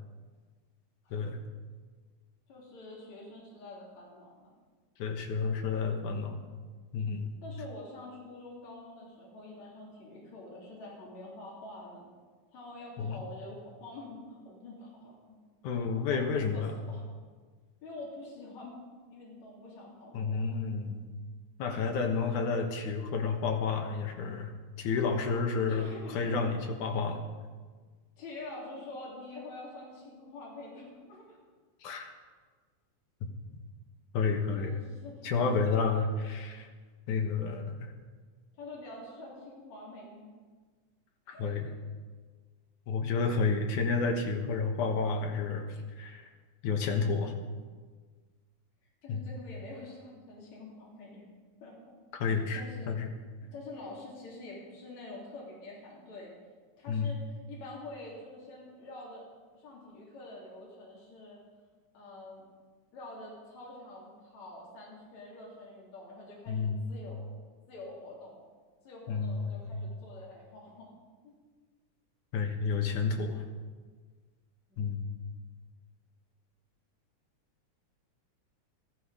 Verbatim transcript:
对就是学生时代的烦恼嘛。对，学生时代的烦恼。嗯，但是我上初中、高中的时候，一般上体育课，我都是在旁边画画的。他们要跑，我我就慌了，我就跑，嗯，为跑去为什么呀？厕所，因为我不喜欢运动，不想跑步。嗯，那还在能还在体育课上画画，也是体育老师是可以让你去画画的。体育老师说你以后要上清华北大，可以可以，是清华北大那个他说你要上清华美大。可以，我觉得可以，天天在体育课上画画还是有前途啊。但是最后也没有上成清华北大。可以吃，但是但是但是老师其实也不是那种特别反对，他是嗯一般会就是先绕着上体育课的流程是，嗯、绕着操场跑三圈热身运动，然后就开始嗯自由自由活动，自由活动，然后嗯，就开始坐在那里画画。对，有前途。嗯。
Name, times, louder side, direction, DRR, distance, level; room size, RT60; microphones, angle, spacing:
voice 1, 2.5-4.5 7.4-12.1 12.5-15.1 16.1-16.3 16.5-16.6 16.9-17.1 17.8-18.8 19.1-20.5 25.6-26.5 28.2-31.4 34.5-36.1 38.6-40.3 41.3-41.7 49.0-51.3 51.6-51.7 52.6-52.9 53.5-56.3 56.8-59.2 59.5-61.4 61.9-62.5 62.9-67.3 67.7-68.4 68.8-70.9 71.2-71.3, left 2 dB, 60° left, -5 dB, 4.4 m, -46 dB
voice 2, 5.0-6.4 6.9-7.3 13.0-13.2 15.6-16.8 20.1-21.1 21.6-24.5 24.8-27.2 31.8-32.1 33.2-33.3 34.1-34.8 35.2-36.7 37.1-37.9 41.4-41.7 42.9-46.3 46.6-47.3 49.1-49.2 52.2-53.1 56.9-57.2 66.5-66.9 69.1-69.8 72.3-73.4 74.8-75.0, left 4 dB, 75° left, 4 dB, 2.7 m, -30 dB
15.0 x 14.0 x 5.0 m, 1.5 s
omnidirectional pair, 3.6 m